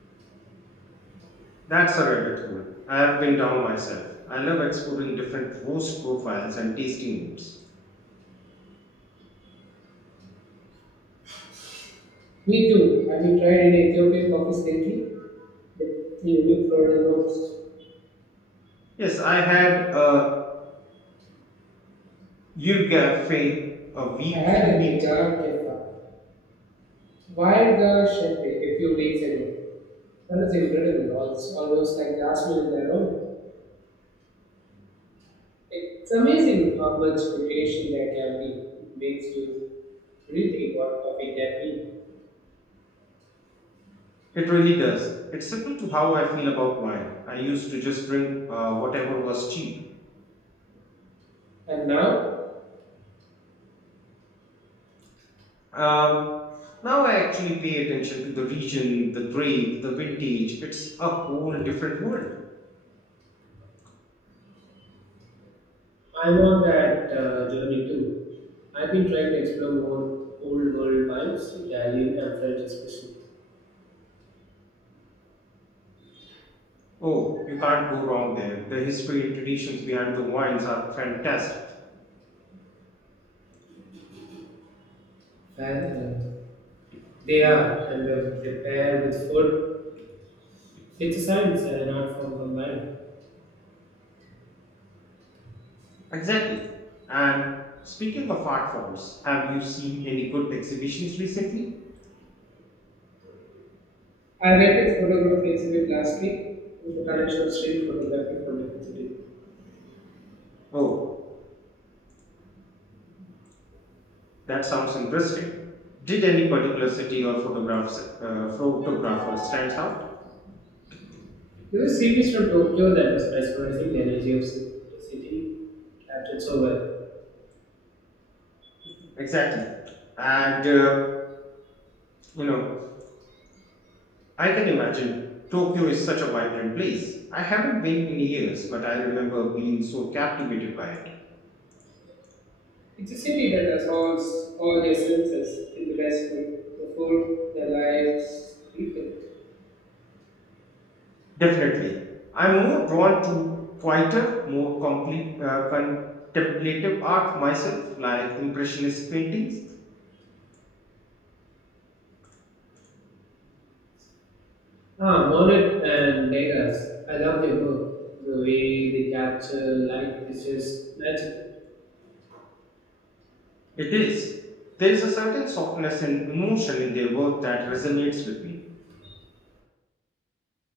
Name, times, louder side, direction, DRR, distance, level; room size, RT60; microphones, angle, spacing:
voice 1, 1.7-7.5 19.0-20.3 22.6-23.7 23.9-24.9 44.3-45.1 45.4-49.7 55.7-56.3 56.8-62.3 77.0-81.5 96.1-96.6 97.1-97.5 97.9-101.7 110.7-111.0 114.5-115.5 116.0-119.9 129.2-129.7 130.2-131.0 132.3-132.6 134.4-135.1 135.5-141.0 151.4-151.9 152.3-153.5 153.8-156.0 156.3-159.6 173.8-174.3 174.8-178.6, left 1 dB, 10° left, -2 dB, 0.4 m, -24 dB
voice 2, 11.3-11.9 12.5-15.0 15.8-15.9 16.2-17.2 24.3-25.8 27.3-29.5 30.3-33.1 35.7-35.8 36.1-38.5 38.9-39.5 40.3-41.8 51.7-52.2 66.1-68.1 68.7-70.1 70.4-73.1 76.2-76.3 77.6-77.7 83.9-84.4 85.6-86.2 87.2-89.5 91.0-92.8 100.0-100.1 104.4-106.4 106.8-109.1 119.1-119.8 121.0-121.1 121.7-124.5 125.2-125.4 126.1-126.8 128.8-128.9 143.0-146.4 146.7-147.2 147.5-148.4 148.7-149.1 165.0-166.7 167.1-167.8 168.2-171.3 172.3-172.4, right 1 dB, 35° right, -4 dB, 0.7 m, -23 dB
2.5 x 2.1 x 3.8 m, 1.2 s
head